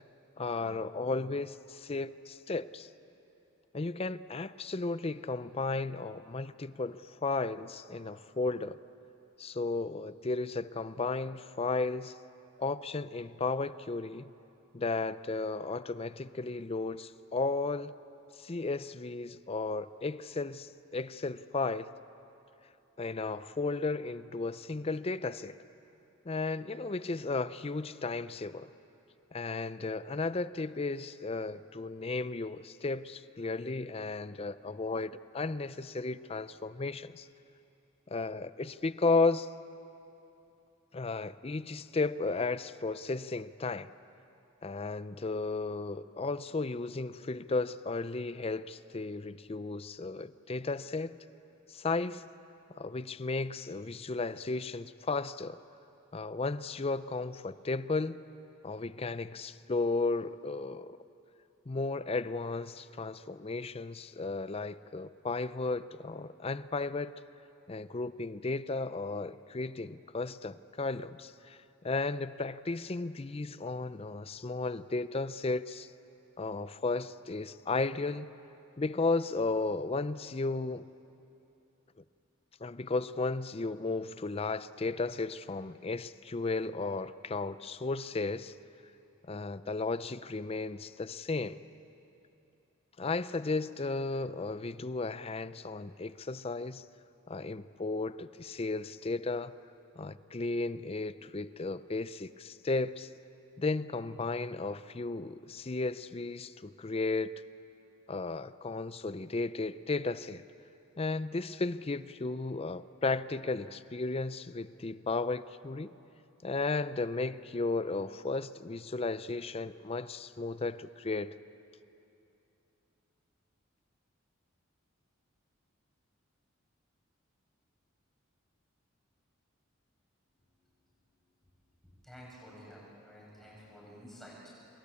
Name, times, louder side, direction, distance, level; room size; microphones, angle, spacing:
voice 1, 0.4-2.9 3.7-8.8 9.4-12.2 12.6-14.3 14.7-17.9 18.4-21.9 23.0-25.6 26.3-28.7 29.3-37.3 38.1-39.5 40.9-43.9 44.6-51.1 51.7-52.3 52.8-55.6 56.1-58.2 58.6-61.0 61.7-67.1 67.7-75.9 76.4-78.3 78.8-80.9 82.6-88.5 89.3-91.6 93.0-96.9 97.3-99.5 100.0-103.1 103.6-107.3 108.1-110.4 111.0-115.9 116.4-121.4, left 3 dB, 30° left, 0.5 m, -34 dB
voice 2, 132.0-134.5, equal, ahead, 7.8 m, -51 dB
27.0 x 22.0 x 8.4 m
head